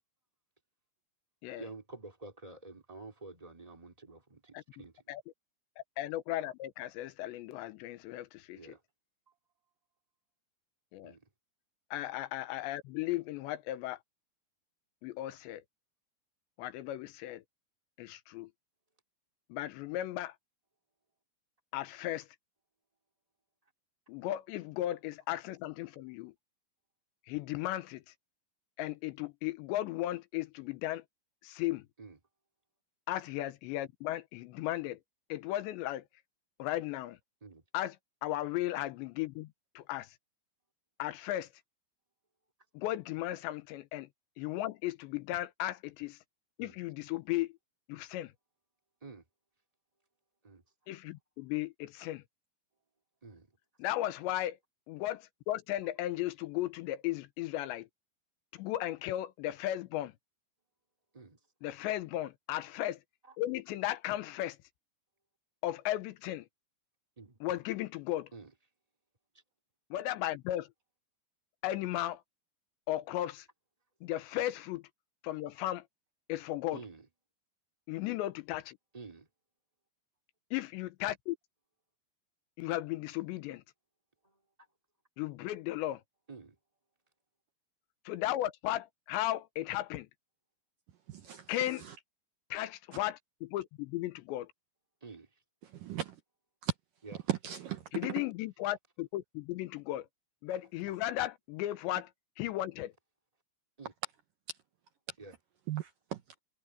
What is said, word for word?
Yeah. Yeah, couple of Kakra and I want for Johnny or Monty from Trinity. And no crowd America says Stalindo has joined, so we have to switch yeah. it. Yeah. Mm. I, I, I, I believe in whatever we all said. Whatever we said is true. But remember, at first, God, if God is asking something from you, He demands it, and it, it God wants it to be done same mm. as He has He has demand, he demanded. It wasn't like right now, mm. as our will has been given to us. At first, God demands something, and He wants it to be done as it is. If you disobey, you sin. Mm. Mm. If you disobey, it's sin. Mm. That was why God, God sent the angels to go to the Israelites to go and kill the firstborn. Mm. The firstborn. At first, anything that comes first of everything mm. was given to God. Mm. Whether by birth, animal, or crops, the first fruit from your farm is for God. Mm. You need not to touch it. Mm. If you touch it, you have been disobedient. You break the law. Mm. So that was what how it happened. Cain touched what was supposed to be given to God. Mm. Yeah. He didn't give what was supposed to be given to God, but he rather gave what he wanted. Mm. Yeah.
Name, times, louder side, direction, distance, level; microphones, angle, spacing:
voice 1, 1.6-4.9 8.6-8.8 11.0-11.3 32.0-32.2 37.4-37.6 46.6-46.8 49.0-49.2 50.4-50.6 53.2-53.5 61.1-61.4 63.2-63.3 67.2-67.4 68.3-68.5 76.7-77.1 78.9-79.3 84.2-84.4 86.3-86.6 95.0-95.3 97.0-97.3 103.8-103.9 105.2-105.4, right 3 dB, 10° right, 2.1 m, -49 dB
voice 2, 6.0-8.7 10.9-11.1 11.9-14.0 15.0-15.6 16.6-17.4 18.0-18.5 19.5-20.4 21.7-22.3 24.1-26.3 27.3-28.0 28.8-31.0 31.4-31.9 33.1-35.0 35.3-36.0 36.6-37.2 37.7-38.0 38.2-39.5 39.8-40.1 41.0-41.5 42.7-44.1 44.4-46.2 46.6-47.5 47.9-48.3 50.9-52.2 53.8-54.6 54.9-57.9 58.5-60.1 61.6-63.0 63.4-64.6 65.6-66.5 67.4-68.3 69.9-70.7 71.6-72.2 72.9-73.5 74.0-74.8 75.2-75.8 76.3-76.8 77.9-78.8 80.5-81.4 82.6-83.6 85.2-86.0 88.1-90.1 91.5-91.9 92.5-94.5 97.9-100.1 100.4-102.1 102.4-102.9, left 14 dB, 80° left, 3.1 m, -35 dB
voice 3, 91.1-91.5 91.8-92.0 95.7-96.2 96.6-96.7 97.3-97.8 105.7-106.2, right 12 dB, 70° right, 2.2 m, -36 dB
omnidirectional pair, 5.2 m